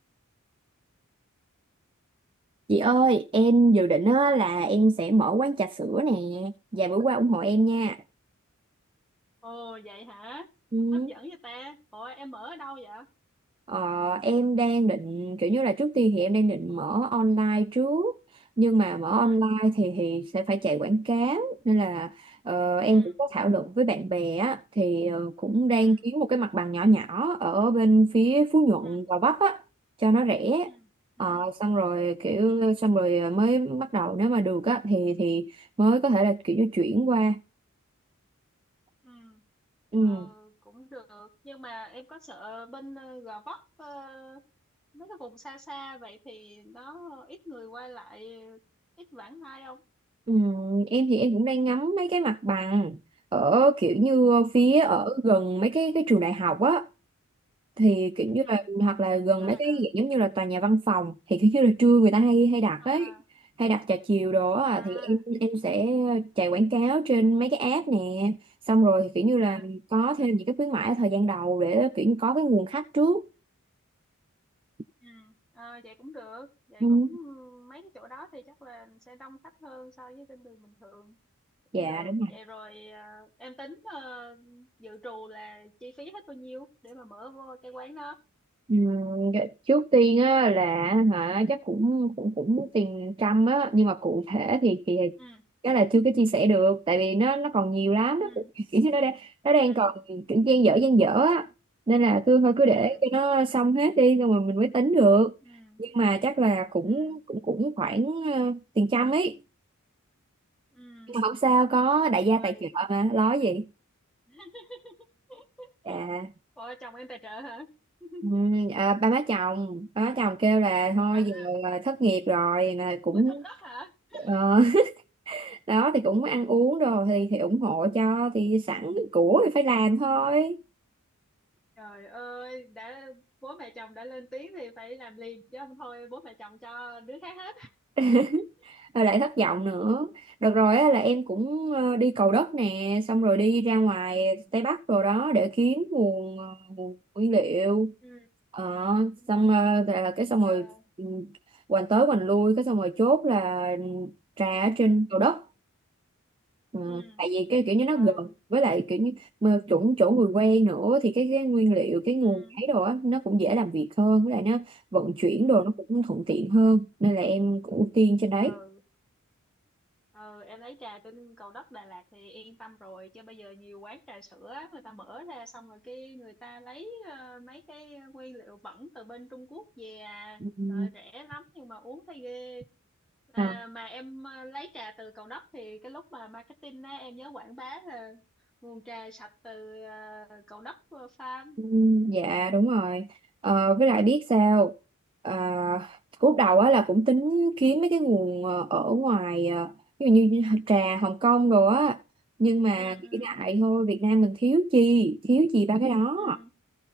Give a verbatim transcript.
Chị ơi, em dự định á, là em sẽ mở quán trà sữa nè. Vài bữa qua ủng hộ em nha. Ồ vậy hả? Hấp Ừ. dẫn vậy ta. Ôi em ở đâu vậy? Ờ, em đang định kiểu như là trước tiên thì em đang định mở online trước, nhưng mà mở Ừ. online thì thì sẽ phải chạy quảng cáo, nên là ờ, em cũng Ừ. có thảo luận với bạn bè á, thì ờ, cũng Ừ. đang kiếm một cái mặt bằng nhỏ nhỏ ở bên phía Phú Ừ. Nhuận, Gò Vấp á, cho nó rẻ. Ừ. Ừ. Ờ, xong rồi Ừ. kiểu xong rồi mới bắt đầu, nếu mà được á thì thì mới có thể là kiểu như chuyển qua. Ừ. Ừ. Ờ, cũng được nhưng mà em có sợ bên ờ, Gò Vấp, ờ, mấy cái vùng xa xa vậy thì nó ít người qua lại, ít vãng lai không? Ừ, em thì em cũng đang ngắm mấy cái mặt bằng ở kiểu như phía ở gần mấy cái cái trường đại học á, thì kiểu như là Ừ. hoặc là gần mấy cái À. giống như là tòa nhà văn phòng, thì kiểu như là trưa người ta hay hay đặt ấy, À. hay đặt trà chiều đồ á, thì em À. em sẽ chạy quảng cáo trên mấy cái app nè, xong rồi kiểu như là À. có thêm những cái khuyến mãi ở thời gian đầu để kiểu như có cái nguồn khách trước. Ừ. Ờ, vậy cũng được, vậy cũng Ừ. mấy cái chỗ đó thì chắc là sẽ đông khách hơn so với trên đường bình thường. Cũng Dạ được, đúng rồi. vậy rồi à, em tính ờ, dự trù là chi phí hết bao nhiêu để mà mở vô cái quán đó? Ừm, dạ, trước tiên á là hả chắc cũng cũng cũng tiền trăm á, nhưng mà cụ thể thì thì Ừ. cái là chưa có chia sẻ được, tại vì nó nó còn nhiều lắm, nó cũng Ừ. kiểu như nó đang nó đang còn Ừ. kiểu dang dở dang dở á, nên là cứ thôi cứ Ừ. để cho nó xong hết đi rồi mình mới tính được. Ừ. Nhưng mà chắc là Ừ. cũng cũng cũng khoảng ờ, tiền trăm ấy. Ừ. Nhưng mà không sao, có đại gia tài trợ Rồi. mà lo gì. À. Ủa chồng em tài trợ hả? Ừ, à, ba má chồng ba má chồng kêu là thôi giờ À, là thất nghiệp rồi mà mới cũng. thống đốc hả? ờ, Đó thì cũng ăn uống rồi thì thì ủng hộ cho, thì sẵn của thì phải làm thôi. Trời ơi, đã bố mẹ chồng đã lên tiếng thì phải làm liền chứ không thôi bố mẹ chồng cho đứa khác hết. Rồi lại thất vọng nữa. Được rồi á, là em cũng ờ, đi cầu đất nè, xong rồi đi ra ngoài Tây Bắc rồi đó để kiếm nguồn ờ, nguồn nguyên liệu. Ừ. ờ, Xong ờ, là cái xong rồi À. ừ, hoành tới hoành lui, cái xong rồi chốt là trà ở Ừ. trên cầu đất. Ừ, Ừ. tại vì cái kiểu như nó Ờ. gần, với lại kiểu như mà chuẩn chỗ người quen nữa, thì cái cái nguyên liệu, cái nguồn Ừ. ấy đồ á nó cũng dễ làm việc hơn, với lại nó vận chuyển đồ nó Ừ. cũng thuận tiện hơn, nên là em cũng ưu tiên trên đấy. Ừ. Ừ, em lấy trà trên cầu đất Đà Lạt thì yên tâm rồi, chứ bây giờ nhiều quán trà sữa á, người ta mở ra xong rồi cái người ta lấy ờ, mấy cái nguyên liệu bẩn từ bên Trung Quốc về à. Ờ, Ừ. rẻ lắm nhưng mà uống thấy ghê. À. À, mà em ờ, lấy trà từ cầu đất thì cái lúc mà marketing á em nhớ quảng bá là nguồn trà sạch từ ờ, cầu đất ờ, farm. Ừ, dạ đúng rồi. Ờ, với lại biết sao, à, lúc đầu á là cũng tính kiếm mấy cái nguồn ờ, ở ngoài, ờ, ví dụ như trà Hồng Kông rồi á, nhưng Ừ. mà nghĩ Ừ. lại thôi, Việt Nam mình thiếu chi thiếu gì ba cái đó. Ừ.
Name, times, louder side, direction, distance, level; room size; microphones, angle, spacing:
voice 1, 2.7-8.0 10.7-11.1 13.7-29.6 30.0-30.7 31.2-37.4 39.9-40.3 50.3-53.0 53.3-56.9 57.8-63.1 63.6-68.4 68.7-73.3 76.8-77.1 81.7-82.3 88.7-95.1 95.6-101.5 101.9-105.3 105.8-109.4 111.1-113.7 115.9-116.3 118.2-123.4 124.3-124.9 125.3-130.6 138.0-147.9 148.5-150.7 151.0-151.3 151.7-155.4 156.7-168.5 180.4-180.9 183.4-183.6 191.6-193.2 193.4-194.7 195.2-199.7 200.0-202.0 202.4-206.4, right 3 dB, 25° right, 0.4 m, -24 dB
voice 2, 9.4-10.5 10.9-13.1 19.2-19.5 22.9-23.2 25.8-26.1 28.8-29.0 30.6-30.9 31.2-31.5 32.3-32.7 39.0-39.4 40.0-44.4 44.9-48.6 49.0-49.8 58.4-58.6 59.4-59.9 62.8-63.2 64.7-65.2 69.4-69.7 75.0-81.2 81.7-88.2 95.2-95.4 98.2-98.5 99.6-99.9 102.7-103.0 105.4-105.8 106.8-107.2 110.7-111.4 112.3-112.7 114.3-115.0 115.3-116.0 116.6-117.7 118.0-118.3 121.1-121.5 123.1-124.4 131.8-137.7 138.1-138.4 144.5-144.6 148.0-148.3 149.2-149.5 150.4-150.8 154.8-155.1 156.8-157.2 157.9-158.3 162.2-162.6 165.4-165.7 168.4-168.8 170.1-180.4 180.7-182.7 183.3-188.2 188.6-191.6 202.8-203.3 206.1-206.5, equal, 5° left, 1.3 m, -45 dB
15.0 x 5.3 x 4.3 m
head